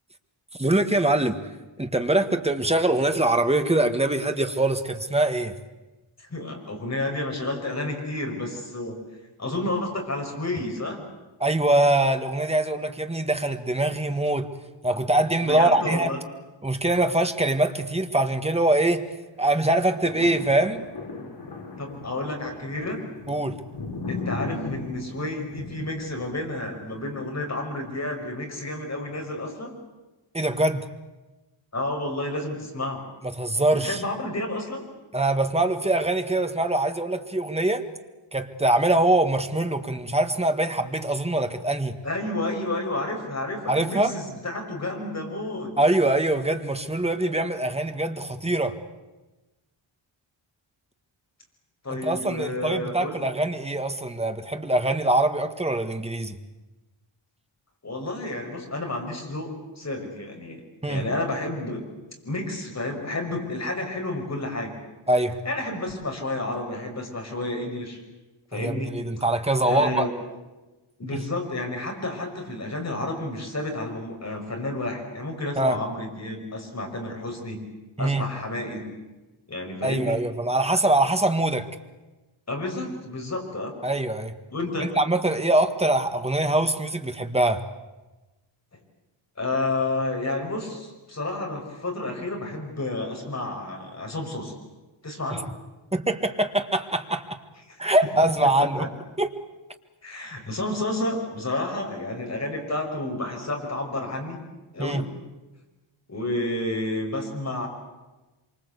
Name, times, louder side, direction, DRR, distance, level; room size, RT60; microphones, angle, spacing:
voice 1, 0.6-1.4 1.8-5.5 11.4-14.5 14.8-16.1 16.6-19.1 19.4-20.8 23.3-23.6 30.3-30.9 33.3-34.0 35.1-37.9 38.3-42.0 43.7-44.1 45.8-48.8 51.9-56.4 60.8-61.1 65.1-65.4 68.5-70.1 71.1-71.2 75.6-75.8 78.0-78.2 79.8-81.7 83.8-84.3 85.0-87.6 95.9-97.4 97.8-98.8 99.2-99.3 104.8-105.0, right 1 dB, 10° right, 7 dB, 1.7 m, -23 dB
voice 2, 6.2-9.0 9.4-11.0 15.4-16.2 21.8-23.1 24.1-29.8 31.7-33.0 33.7-34.9 42.0-45.8 51.8-53.2 57.8-61.9 62.2-64.7 65.4-68.0 68.5-69.0 69.6-70.1 71.0-77.7 78.0-78.8 79.5-80.2 82.5-83.8 84.5-84.9 89.4-94.5 95.0-95.5 97.7-97.9 98.4-98.5 98.8-98.9 100.0-104.5 104.7-105.1 106.1-107.7, left 2 dB, 30° left, 2 dB, 6.0 m, -30 dB
sound 1, 19.6-27.9 28.4-28.5, left 3 dB, 55° left, 5.4 m, -37 dB
26.0 x 24.5 x 8.3 m, 1.1 s
wide cardioid pair, 135°, 49 cm